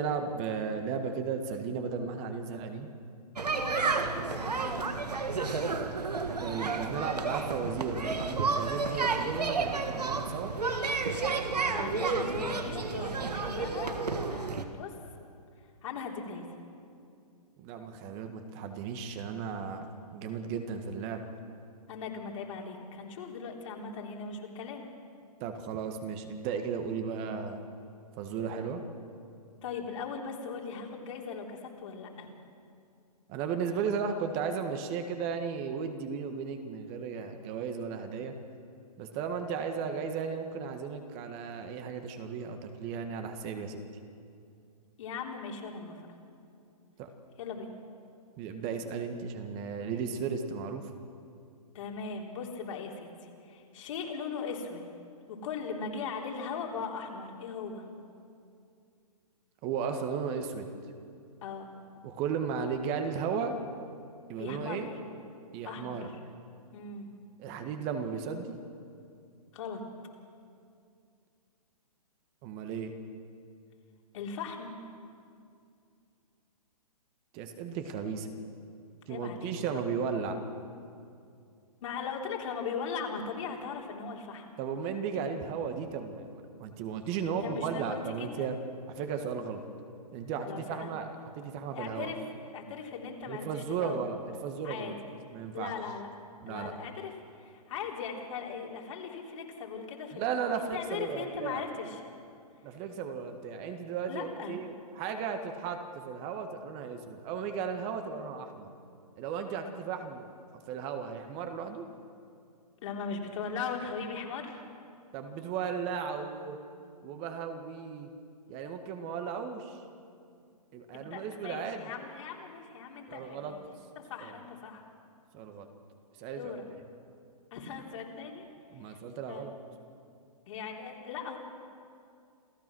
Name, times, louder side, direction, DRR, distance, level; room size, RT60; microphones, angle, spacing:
voice 1, 0.0-2.9 6.4-10.5 17.6-21.2 25.4-27.6 28.2-28.8 33.3-38.3 39.0-43.8 47.0-47.1 48.4-50.8 59.6-60.7 62.0-63.6 64.3-64.9 65.5-66.1 67.4-68.5 72.4-72.9 77.3-78.3 79.1-80.4 84.6-88.6 88.9-89.6 90.1-92.1 93.3-95.0 95.3-95.7 96.4-96.7 100.1-101.6 102.6-108.7 109.2-110.3 110.7-111.9 115.1-116.6 117.0-118.1 118.5-119.8 120.7-121.9 123.1-123.5 124.2-124.4 125.3-125.7 126.2-126.6 128.7-129.5, right 6 dB, 30° right, 6 dB, 1.7 m, -35 dB
sound 1, 3.4-14.6, right 4 dB, 90° right, 1.7 m, -31 dB
voice 2, 3.5-5.3 11.6-14.0 14.3-14.9 15.8-16.5 21.9-24.8 29.6-32.3 45.0-46.0 47.4-47.7 51.7-54.9 55.3-57.8 61.4-61.7 64.4-64.9 65.6-66.0 66.7-67.1 69.5-69.8 74.1-74.8 79.1-79.6 81.8-84.4 87.2-88.5 90.4-90.9 91.7-92.2 92.5-94.0 94.6-95.0 95.5-96.1 96.5-97.1 97.4-100.3 100.7-102.1 104.1-104.6 112.8-114.6 120.9-123.6 124.0-124.9 126.3-126.6 127.5-128.5 128.8-129.0 129.3-129.4 130.5-131.4, left 5 dB, 55° left, 0 dB, 3.6 m, -39 dB
27.5 x 15.0 x 6.3 m, 2.4 s
hypercardioid pair, 135°, 20 cm